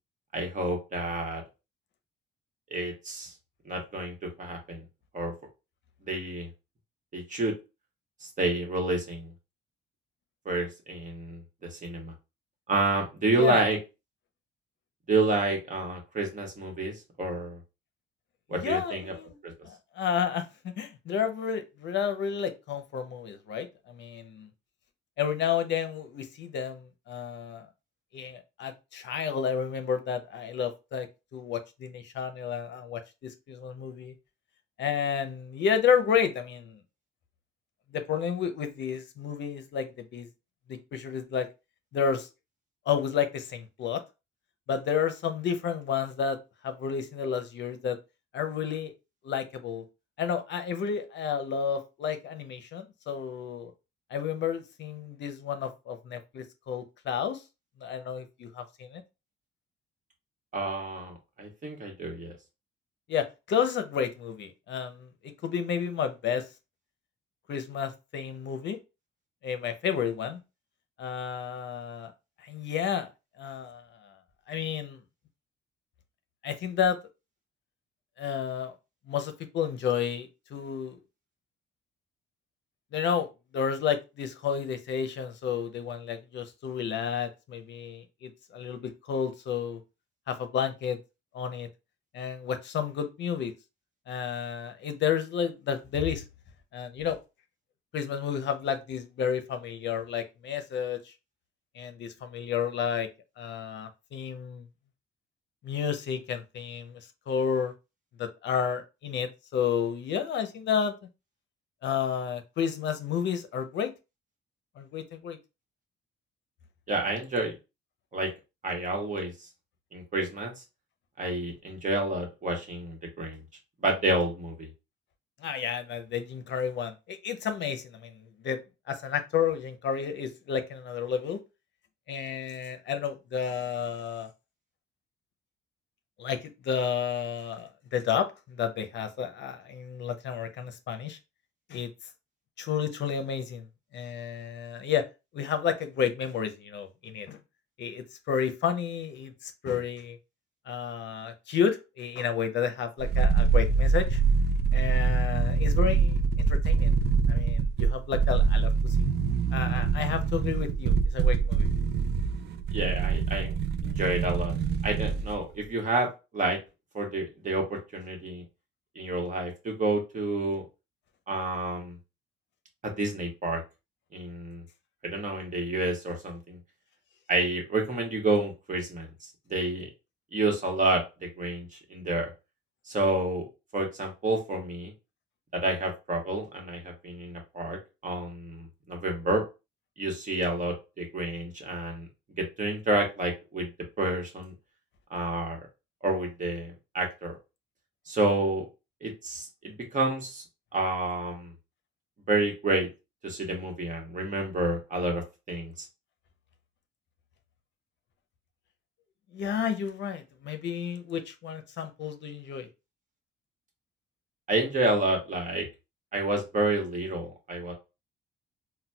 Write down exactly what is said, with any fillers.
I hope that it's not going to happen, or for- they they should stay releasing first in the cinema. Um, do you Yeah, like do you like uh, Christmas movies, or what do you yeah. I think about mean, Christmas? uh, there are really, there are really like comfort movies, right? I mean, every now and then we see them. Uh, yeah, a child, I remember that I loved like to watch Disney Channel and, and watch this Christmas movie, and yeah, they're great. I mean, the problem with, with this movie is like the big big picture is like there's always like the same plot, but there are some different ones that have released in the last years that are really likable. I know I really uh, love like animation, so I remember seeing this one of, of Netflix called Klaus. I don't know if you have seen it. Uh, I think I do. Yes. Yeah, Klaus is a great movie. Um, it could be maybe my best Christmas theme movie, eh, my favorite one. Uh, and yeah, uh, I mean, I think that uh, most of people enjoy to, you know, there's like this holiday station, so they want like just to relax. Maybe it's a little bit cold, so have a blanket on it and watch some good movies. Uh, if there's like that, there is, and you know, Christmas movies have like this very familiar like message and this familiar like uh theme music and theme score that are in it. So yeah, I think that uh Christmas movies are great. Are great and great. Yeah, I enjoy. Like I always in Christmas, I enjoy a lot watching The Grinch, but the old movie. Ah yeah, the, the Jim Carrey one. It, it's amazing. I mean, that as an actor, Jim Carrey is like in another level. And I don't know the like the the dub that they have uh, uh, in Latin American Spanish. It's truly truly amazing. And yeah, we have like a great memories, you know, in it. I- It's very funny. It's very uh, cute i- in a way that I have like a, a great message, and it's very entertaining. I mean, you have like a, a lot to see. Uh, I have to agree with you. It's a great movie. Yeah, I, I enjoy it a lot. I don't know if you have like for the, the opportunity in your life to go to um a Disney park in, I don't know, in the U S or something. I recommend you go on Christmas. They use a lot the Grinch in there. So, for example, for me, that I have traveled and I have been in a park on November, you see a lot the Grinch and get to interact like with the person, uh, or with the actor. So it's it becomes um very great to see the movie and remember a lot of things. Yeah, you're right. Maybe which one examples do you enjoy? I enjoy a lot. Like I was very little. I was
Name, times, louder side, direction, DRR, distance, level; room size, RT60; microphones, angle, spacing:
voice 1, 0.3-1.4 2.7-3.3 3.6-4.8 5.1-5.3 6.1-6.5 7.1-7.5 8.2-9.3 10.4-12.1 12.7-13.8 15.1-17.6 18.5-19.1 19.4-19.5 60.5-62.3 116.9-117.5 118.1-118.3 118.6-119.3 119.9-120.5 121.2-123.4 123.8-124.7 162.7-163.5 163.8-164.5 164.8-166.6 166.9-168.4 168.9-170.6 171.3-172.0 172.8-173.6 174.1-174.6 175.0-176.6 177.3-179.9 180.3-182.3 182.9-183.5 183.7-184.9 185.5-187.8 188.0-189.4 190.0-192.1 192.4-193.7 194.0-194.5 195.1-195.6 196.0-197.3 198.1-198.6 199.0-200.4 200.7-201.5 202.3-202.9 203.2-205.9 214.5-215.7 216.1-217.7, right 2 dB, 40° right, 2 dB, 1.2 m, -29 dB
voice 2, 13.3-13.7 18.6-19.4 19.6-24.5 25.2-27.7 28.1-31.1 31.3-34.1 34.8-36.8 37.9-40.3 40.7-41.5 41.9-42.3 42.9-44.0 44.7-46.4 46.6-48.0 48.3-48.9 49.2-49.8 50.2-53.7 54.1-57.4 57.8-59.0 63.1-66.5 67.5-68.8 69.4-70.4 71.0-72.1 72.4-73.1 73.4-74.1 74.5-75.0 76.4-77.0 78.2-78.7 79.1-81.0 82.9-83.3 83.5-89.8 90.3-91.0 91.3-91.7 92.1-93.5 94.1-96.2 96.7-97.2 97.9-101.1 101.7-103.1 103.4-104.7 105.6-107.7 108.2-110.9 111.8-113.9 114.8-115.4 125.4-128.6 128.9-131.4 132.1-134.3 136.2-141.2 141.7-141.9 142.6-143.7 143.9-145.1 145.3-147.4 147.8-150.2 150.7-154.2 154.7-156.9 157.3-159.0 159.5-161.7 209.3-212.7, left 7 dB, 65° left, 8 dB, 0.6 m, -31 dB
sound 1, 153.0-165.4 165.6-165.7, right 5 dB, 60° right, 0.4 m, -25 dB
4.0 x 2.2 x 2.3 m, 0.27 s
cardioid pair, 90°, 20 cm